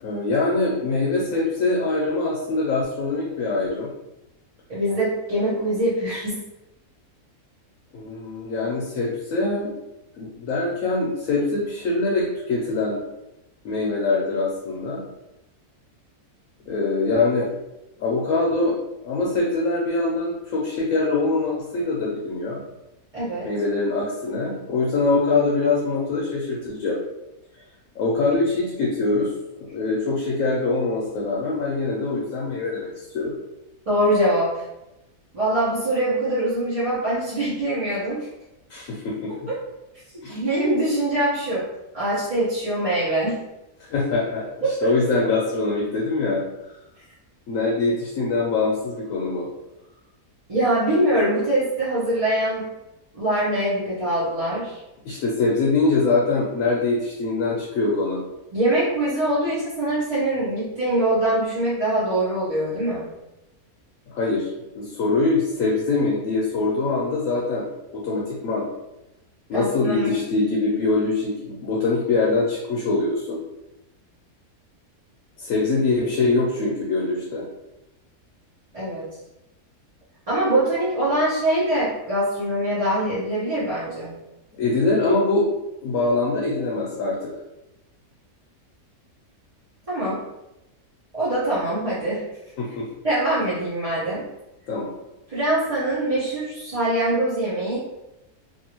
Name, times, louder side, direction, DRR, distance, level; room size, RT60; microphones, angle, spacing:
voice 1, 0.0-3.9 7.9-9.7 10.2-13.0 13.6-15.0 16.7-17.5 18.0-18.8 19.0-22.6 23.4-27.0 28.0-29.3 29.6-33.3 38.7-39.5 40.2-40.4 43.8-44.5 44.8-46.4 47.5-49.5 55.0-58.2 64.1-68.7 69.5-73.4 75.4-77.5 84.5-85.5 85.8-87.2 92.6-92.9 94.7-94.9, left 3 dB, 65° left, -3 dB, 1.0 m, -23 dB
voice 2, 4.7-6.4 23.1-23.5 33.9-34.6 35.3-38.3 39.5-39.6 40.1-41.7 41.9-43.4 44.6-44.9 50.5-52.7 53.1-54.8 58.5-63.1 69.5-70.2 78.7-79.1 80.3-84.2 89.9-90.2 91.1-92.3 93.0-94.3 95.3-97.8, right 1 dB, 30° right, -11 dB, 0.7 m, -23 dB
2.9 x 2.7 x 2.9 m, 0.94 s
omnidirectional pair, 1.6 m